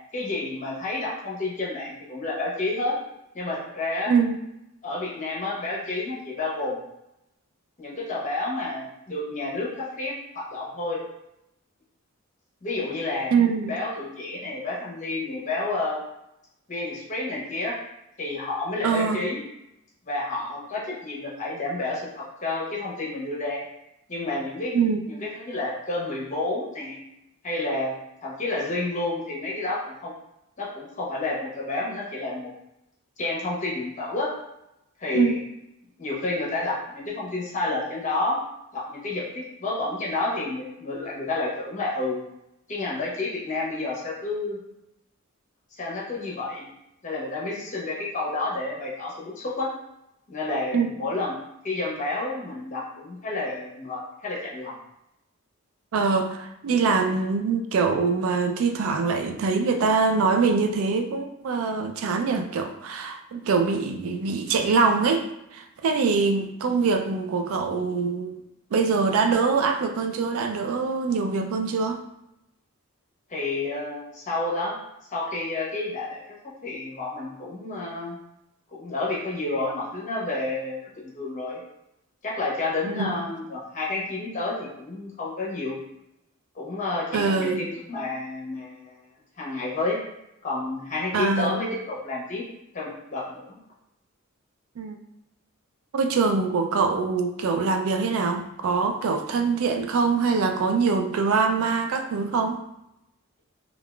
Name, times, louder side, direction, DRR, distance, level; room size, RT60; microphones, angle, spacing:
voice 1, 0.1-3.0 3.3-4.1 4.8-6.8 7.8-11.0 12.6-13.3 13.7-16.0 16.7-17.8 18.2-19.4 20.1-23.6 24.1-24.7 25.1-27.0 27.4-27.9 28.2-30.1 30.6-32.5 33.2-34.3 35.0-35.4 36.0-38.4 38.7-42.2 42.7-44.6 45.8-46.6 47.0-49.7 50.3-54.8 73.3-74.8 75.1-78.2 78.7-81.6 82.2-85.8 86.5-89.0 89.4-90.0 90.4-92.4 92.7-93.6, left 2 dB, 35° left, -4 dB, 0.8 m, -30 dB
voice 2, 4.1-4.4 13.3-13.8 18.8-19.2 24.7-25.0 35.1-35.4 50.7-50.9 55.9-68.4 68.7-72.0 82.9-83.2 87.1-87.6 91.1-91.6 94.8-95.0 95.9-102.6, right 4 dB, 75° right, 6 dB, 0.3 m, -24 dB
3.5 x 2.4 x 2.2 m, 0.85 s
head